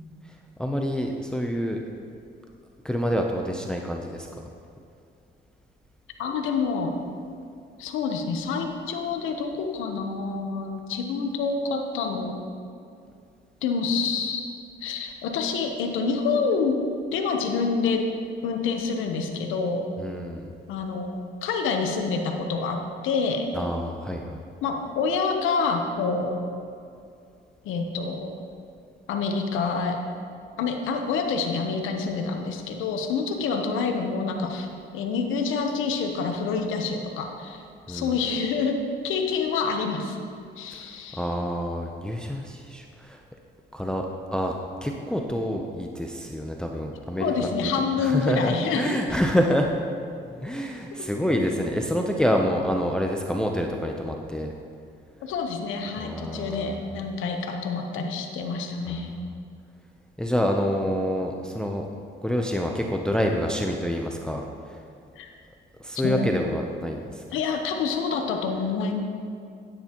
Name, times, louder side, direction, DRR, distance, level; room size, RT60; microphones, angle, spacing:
voice 1, 0.6-1.8 2.8-4.3 20.0-20.5 23.5-24.4 37.9-38.2 40.7-40.8 41.1-43.2 43.7-44.1 44.3-44.6 44.8-47.3 47.6-49.7 50.4-54.5 56.0-56.9 58.9-59.1 60.2-61.8 62.2-64.4 65.8-67.2, equal, 5° left, 2 dB, 0.6 m, -27 dB
voice 2, 6.2-7.0 7.8-12.3 13.6-14.5 14.8-16.8 17.1-18.0 18.4-19.9 20.7-21.1 21.4-23.5 24.6-26.3 27.6-28.3 29.1-30.0 30.6-34.7 34.9-38.8 39.0-40.2 40.6-41.3 47.2-49.0 55.2-59.1 65.2-65.3 66.0-66.3 67.3-68.9, left 5 dB, 90° left, 4 dB, 0.9 m, -27 dB
10.0 x 9.5 x 3.0 m, 2.5 s
cardioid pair, 90°, 20 cm